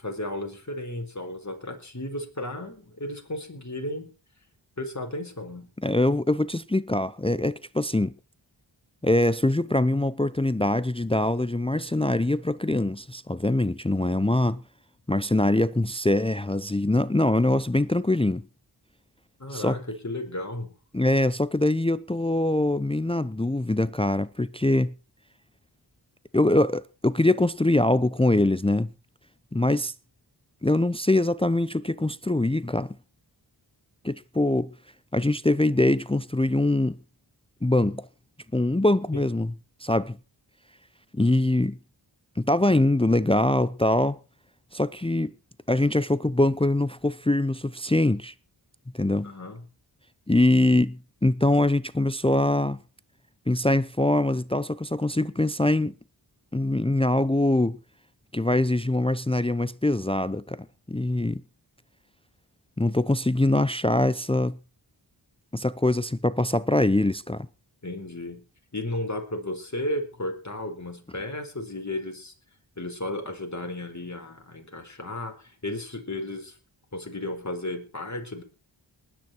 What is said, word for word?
fazer aulas diferentes, aulas atrativas, para eles conseguirem prestar atenção, né? É, Eu, eu vou te explicar. É, é que, tipo assim, é, surgiu para mim uma oportunidade de dar aula de marcenaria para crianças. Obviamente, não é uma marcenaria com serras e. Não, não, é um negócio bem tranquilinho. Só, Caraca, que legal. é, só que daí eu tô meio na dúvida, cara, porque eu, eu, eu queria construir algo com eles, né? Mas eu não sei exatamente o que construir, cara. Porque, tipo, a gente teve a ideia de construir um banco. Tipo, um banco Sim. mesmo, sabe? E tava indo legal, tal. Só que a gente achou que o banco ele não ficou firme o suficiente, entendeu? Aham. E então a gente começou a pensar em formas e tal, só que eu só consigo pensar em, em, em algo que vai exigir uma marcenaria mais pesada, cara. E não tô conseguindo achar essa, essa coisa assim pra passar pra eles, cara. Entendi. E não dá para você cortar algumas peças e eles eles só ajudarem ali a, a encaixar? Eles eles conseguiriam fazer parte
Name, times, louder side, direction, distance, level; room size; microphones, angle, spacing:
voice 1, 0.0-4.1 4.8-5.7 19.4-20.7 49.2-49.6 67.8-68.4 68.7-72.3 72.8-76.6 76.9-78.4, left 1 dB, 35° left, 4.6 m, -34 dB
voice 2, 5.8-8.1 9.0-14.6 15.1-18.5 19.5-19.8 20.9-24.9 26.3-28.9 29.5-29.9 30.6-33.0 34.0-34.7 35.1-37.0 37.6-38.1 38.5-39.5 39.8-40.2 41.1-41.8 42.4-44.2 44.7-45.3 45.7-48.3 48.9-49.3 50.3-52.8 53.5-55.9 56.5-57.8 58.3-61.4 62.8-64.6 65.5-67.5, left 1 dB, 10° left, 0.6 m, -23 dB
20.0 x 9.6 x 4.5 m
wide cardioid pair, 50°, 47 cm